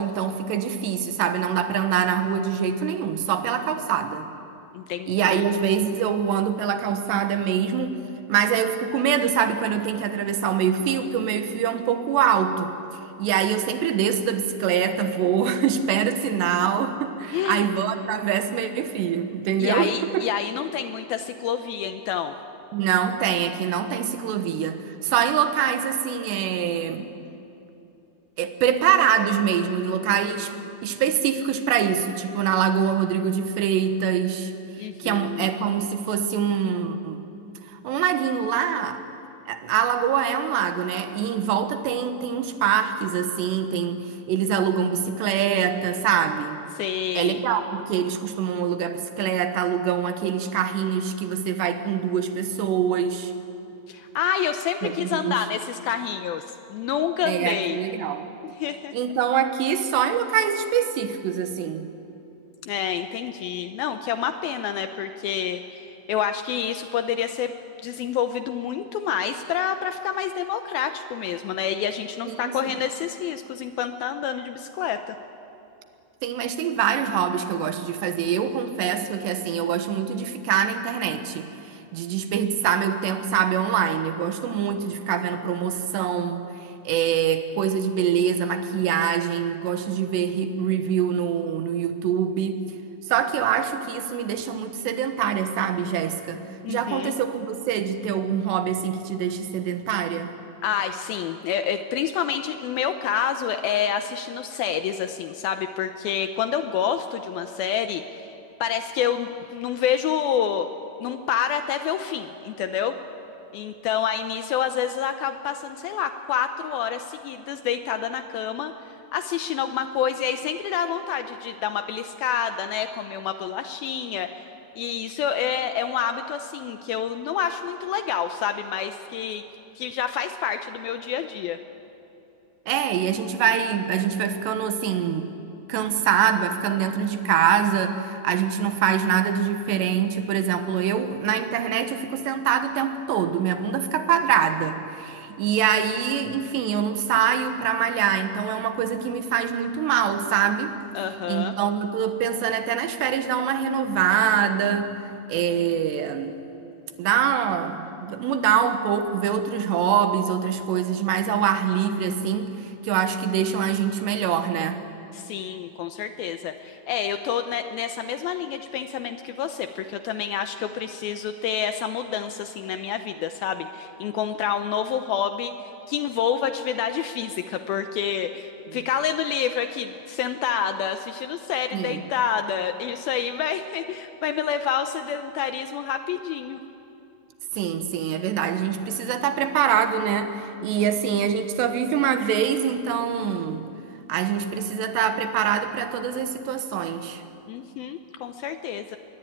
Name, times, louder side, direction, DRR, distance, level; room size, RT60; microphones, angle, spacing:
voice 1, 0.0-4.3 5.1-8.0 8.3-12.7 13.2-20.2 22.7-24.8 25.0-27.1 28.4-30.5 30.8-34.5 34.8-37.2 37.8-39.0 39.5-46.6 47.1-53.3 54.8-55.4 57.2-58.3 58.9-61.9 72.3-72.6 76.2-86.5 86.8-92.6 93.1-96.4 96.7-100.3 132.7-135.3 135.7-150.8 151.3-154.9 155.3-156.4 157.0-162.5 162.8-164.8 178.7-178.8 181.7-182.0 187.5-193.7 194.1-197.2, right 9 dB, 70° right, 8 dB, 3.3 m, -24 dB
voice 2, 4.7-5.5 17.3-17.7 19.6-22.3 34.8-35.5 46.8-47.4 53.9-56.4 56.7-57.8 58.6-58.9 62.6-67.5 67.8-75.2 96.6-97.2 100.6-110.7 111.0-113.0 113.5-124.4 124.8-129.4 129.8-131.6 150.9-151.6 165.1-186.6 197.5-199.0, left 9 dB, 85° left, 8 dB, 2.1 m, -28 dB
25.0 x 22.5 x 9.3 m, 2.9 s
omnidirectional pair, 5.4 m